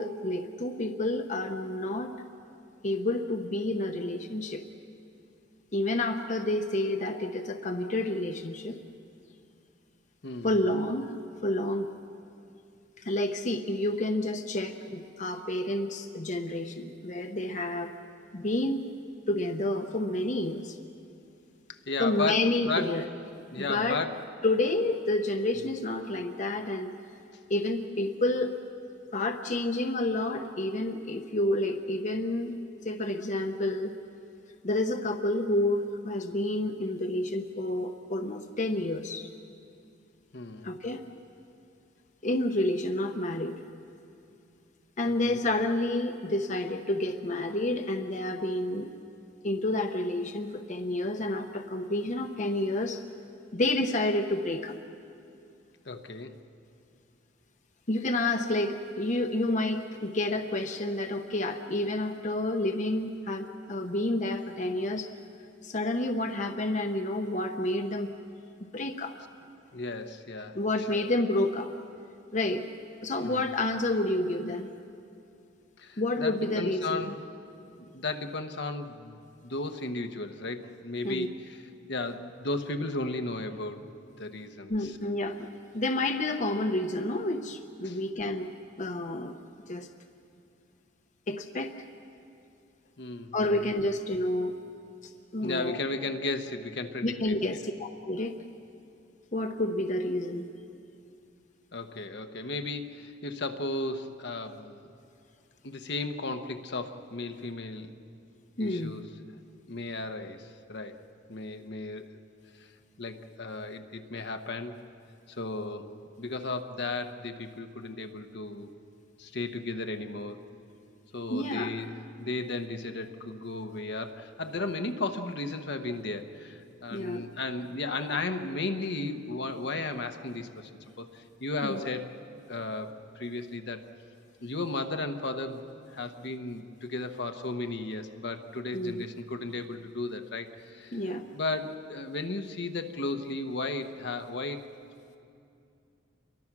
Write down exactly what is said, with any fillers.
like two people are not able to be in a relationship, even after they say that it is a committed relationship, for Hmm. long, for long, like see, you can just check our parents generation where they have been together for many years, for Yeah, but many but years. yeah, But but today the generation is not like that, and even people are changing a lot. Even if you like, even say for example, there is a couple who has been in relation for almost ten years. hmm. Okay, in relation, not married, and they Okay. suddenly decided to get married, and they have been into that relation for ten years, and after completion of ten years they decided to break up. Okay. You can ask, like, you you might get a question that, okay, uh, even after living, have uh, been there for ten years, suddenly what happened, and you know what made them break up, Yes, yeah, what sure. made them broke up, right? So what Hmm. answer would you give them? What would That be the depends on reason? that depends on those individuals, right? Maybe, Hmm. yeah, those people only know about the reasons. Hmm, yeah, there might be the common reason, no, which we can uh, just expect, or we can just, you know, Yeah, we can uh, we can guess it. We can we predict can it. guess it, correct? What could be the reason? Okay, okay. Maybe if suppose um, the same conflicts of male female issues Hmm. may arise, right? May may like uh, it it may happen. So because of that, the people couldn't able to stay together anymore. So Yeah. they they then decided to go where, and there are many possible reasons why I've been there. Yeah. And and yeah, and I'm mainly why, why I'm asking these questions. Suppose you have Hmm. said uh, previously that your mother and father has been together for so many years, but today's generation Hmm. couldn't able to do that, right? Yeah. But uh, when you see that closely, why it ha- why it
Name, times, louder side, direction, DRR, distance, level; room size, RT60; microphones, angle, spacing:
voice 1, 0.0-2.2 2.8-4.6 5.7-8.8 10.4-11.1 11.4-11.9 13.0-17.9 18.3-18.9 19.3-20.8 22.0-23.1 23.6-24.0 24.4-27.0 27.5-28.5 29.1-32.5 32.8-34.0 34.6-39.3 40.6-41.1 42.2-43.6 45.0-48.9 49.4-53.0 53.5-54.8 57.9-65.1 65.6-68.1 68.6-69.1 70.5-71.7 72.3-72.7 73.0-74.7 76.0-77.1 81.0-81.3 84.7-85.5 85.7-88.5 88.8-89.4 89.7-89.9 91.3-91.8 93.3-94.6 95.0-95.8 97.0-98.4 99.3-100.5 108.6-109.0 121.3-121.7 126.9-127.3 131.6-131.8 138.7-139.0 140.9-141.2, left 1 dB, 40° left, 5 dB, 0.9 m, -29 dB
voice 2, 21.7-23.0 23.5-24.1 40.3-40.7 45.0-45.4 55.8-56.4 69.7-70.6 70.9-71.0 73.2-73.5 75.8-77.2 77.8-81.6 81.9-83.8 84.2-85.0 87.8-88.0 93.0-93.6 95.4-97.4 101.7-104.9 105.6-107.9 108.6-109.1 109.7-111.0 111.3-112.1 112.6-112.7 113.0-114.8 115.3-118.7 119.2-120.4 121.1-121.9 122.2-130.7 131.0-132.1 132.5-133.9 134.4-135.7 135.9-141.0 141.3-144.6, left 2 dB, 60° left, 7 dB, 1.1 m, -35 dB
28.5 x 23.0 x 6.1 m, 2.6 s
head